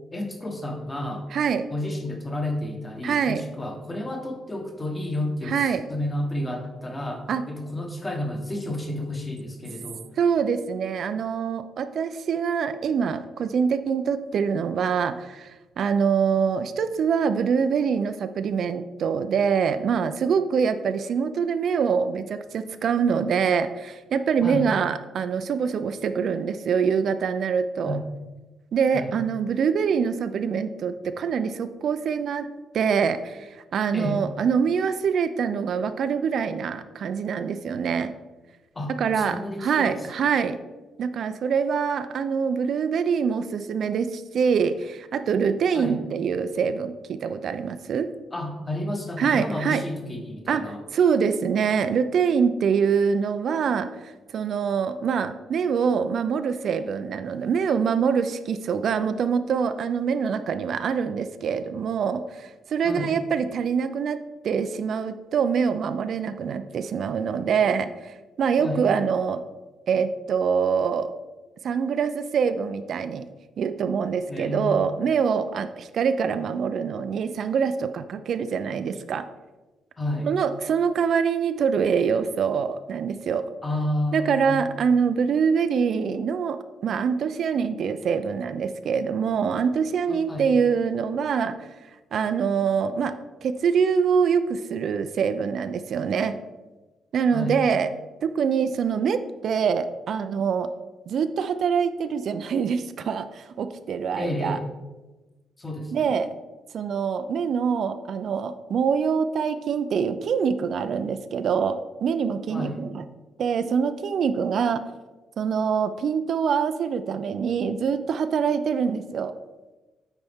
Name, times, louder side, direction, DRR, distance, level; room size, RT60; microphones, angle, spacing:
voice 1, 0.1-1.3 1.7-10.0 24.4-24.6 27.8-28.0 28.9-29.1 33.9-34.2 38.7-40.1 45.7-46.0 48.3-50.8 62.8-63.1 68.6-68.8 74.3-74.8 80.0-80.3 83.6-84.7 90.1-90.5 97.3-97.6 104.2-104.6 105.6-106.1 112.5-112.8, left 1 dB, 15° left, 3 dB, 1.1 m, -31 dB
voice 2, 1.3-1.7 3.0-3.4 5.5-5.8 7.3-7.4 10.2-28.0 28.7-32.5 32.7-38.1 39.0-40.6 41.0-48.1 49.2-49.8 50.5-69.4 69.9-71.1 71.6-73.3 73.6-79.3 80.2-83.5 84.1-91.7 92.1-96.4 97.1-97.9 98.2-100.7 101.1-104.6 105.9-106.3 106.7-113.1 113.4-114.8 115.4-119.3, right 6 dB, 60° right, 11 dB, 0.3 m, -25 dB
9.0 x 4.1 x 3.5 m, 1.2 s
cardioid pair, 130°, 0 cm